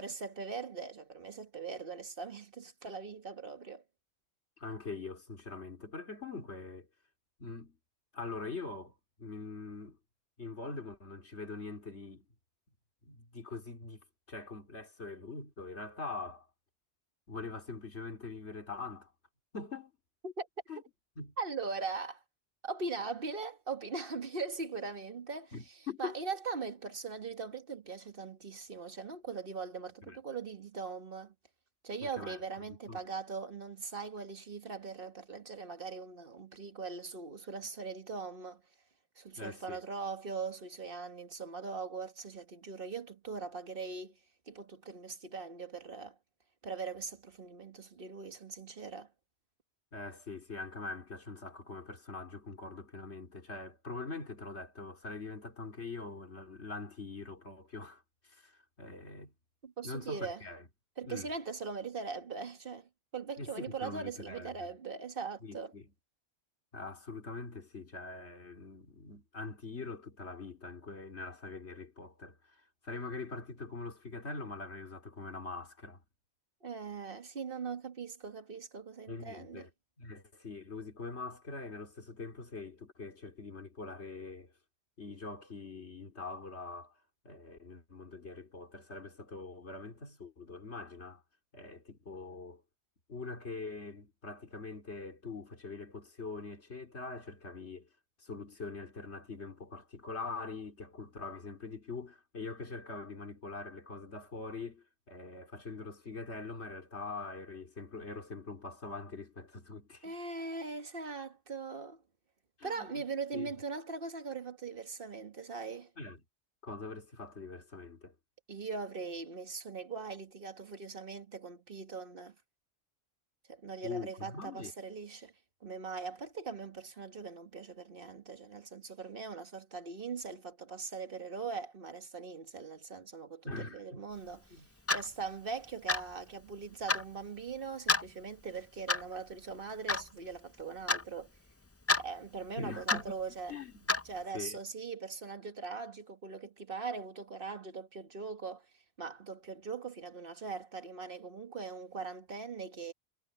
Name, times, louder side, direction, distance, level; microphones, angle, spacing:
voice 1, 0.0-3.8 20.2-20.5 21.4-22.2 22.6-25.5 26.0-31.3 31.8-38.6 39.2-44.2 44.5-46.1 46.6-49.1 59.6-60.4 61.0-65.7 76.6-79.6 110.0-112.0 112.6-115.9 118.5-122.3 123.5-125.3 125.6-134.6 134.9-141.3 142.0-143.5 144.0-148.6 149.0-152.9, right 4 dB, 55° right, 1.8 m, -41 dB
voice 2, 4.6-6.9 7.4-7.8 8.1-10.0 10.4-12.2 13.0-16.5 17.3-19.1 19.5-19.9 20.7-20.8 21.2-21.3 25.5-26.2 30.0-30.2 32.0-33.0 39.4-39.8 49.9-58.0 58.3-58.5 58.8-59.3 59.8-60.6 61.0-61.3 63.4-64.7 65.4-65.9 66.7-72.4 72.8-76.0 79.1-79.7 80.0-84.5 85.0-86.9 87.2-91.2 91.5-92.6 93.1-97.9 98.2-110.1 112.6-113.0 113.3-113.5 116.0-116.2 116.6-118.1 123.8-124.7 133.4-134.1 134.5-134.7 142.6-143.1 143.5-143.9 144.3-144.6, left 3 dB, 85° left, 3.2 m, -43 dB
Clock, 134.9-135.1 135.9-136.1 136.9-137.0 137.9-138.1 138.9-139.1 139.9-140.0 140.9-141.0 141.9-142.0 142.9-143.1 143.9-144.0, left 3 dB, 15° left, 0.5 m, -28 dB
omnidirectional pair, 1.1 m